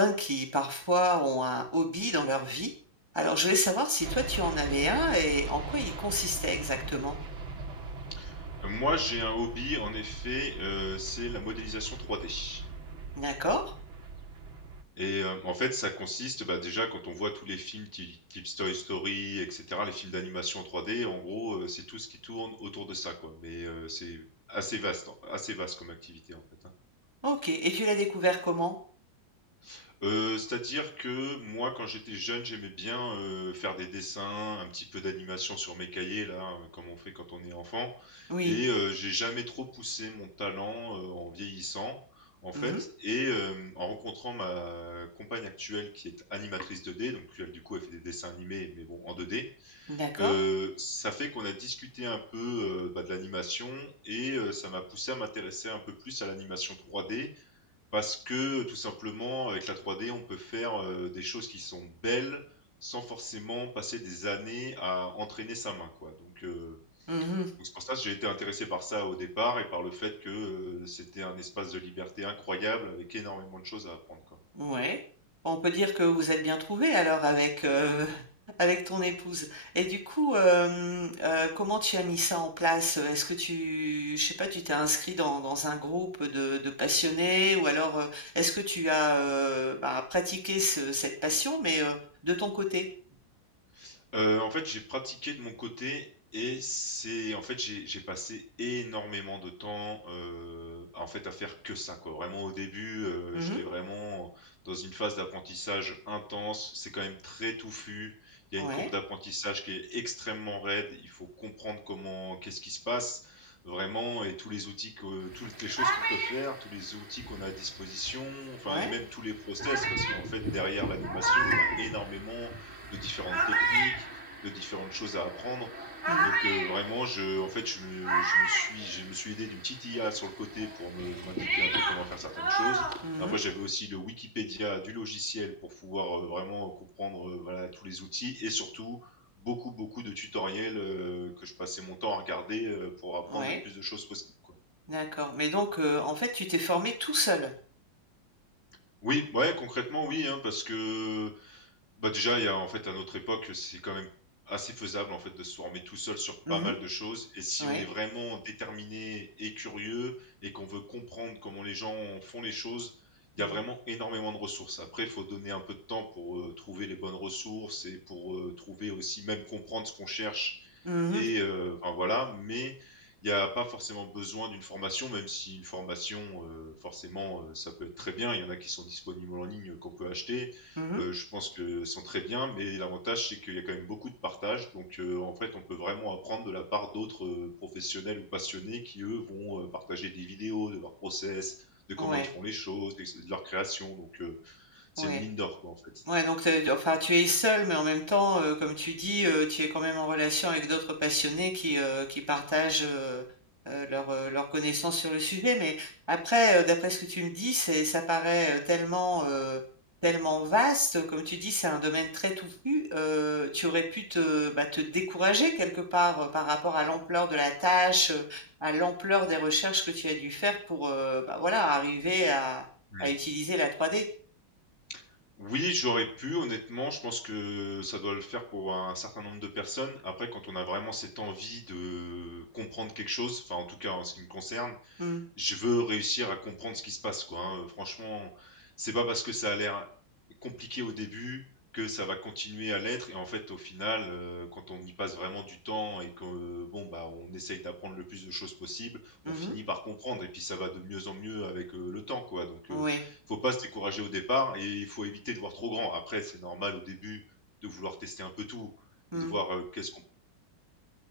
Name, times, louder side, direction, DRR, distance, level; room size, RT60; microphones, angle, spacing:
voice 1, 0.0-2.7 3.1-7.2 13.2-13.6 27.2-28.8 38.3-38.6 42.5-42.8 49.9-50.3 67.1-67.5 74.5-75.0 75.4-78.2 78.6-92.0 92.2-92.9 103.3-103.7 108.6-108.9 118.6-118.9 126.1-126.3 133.0-133.4 143.3-143.6 144.9-147.5 156.5-156.7 157.6-157.8 163.4-163.6 170.9-171.2 180.8-181.0 192.0-192.3 195.0-195.2 196.1-203.2 203.7-209.6 210.0-222.6 223.0-224.1 235.0-235.2 249.3-249.5 252.7-253.0 259.1-259.3, equal, 10° right, 4 dB, 3.0 m, -28 dB
sound 1, 4.0-14.8, right 4 dB, 80° right, 3.0 m, -39 dB
voice 2, 8.1-12.6 15.0-26.4 29.6-57.5 57.9-62.4 62.8-74.2 93.7-96.1 96.3-144.5 149.0-151.7 152.0-154.1 154.5-162.9 163.3-191.5 192.0-196.0 222.9-223.1 224.9-225.0 225.4-239.9 240.4-241.4 241.7-257.2 257.6-258.7 259.1-260.0, left 1 dB, 35° left, 4 dB, 3.2 m, -35 dB
sound 2, 115.3-118.3 119.0-119.1 119.6-129.6 129.9-133.7, right 2 dB, 30° right, 3.8 m, -31 dB
15.5 x 13.0 x 6.4 m, 0.42 s
omnidirectional pair, 2.2 m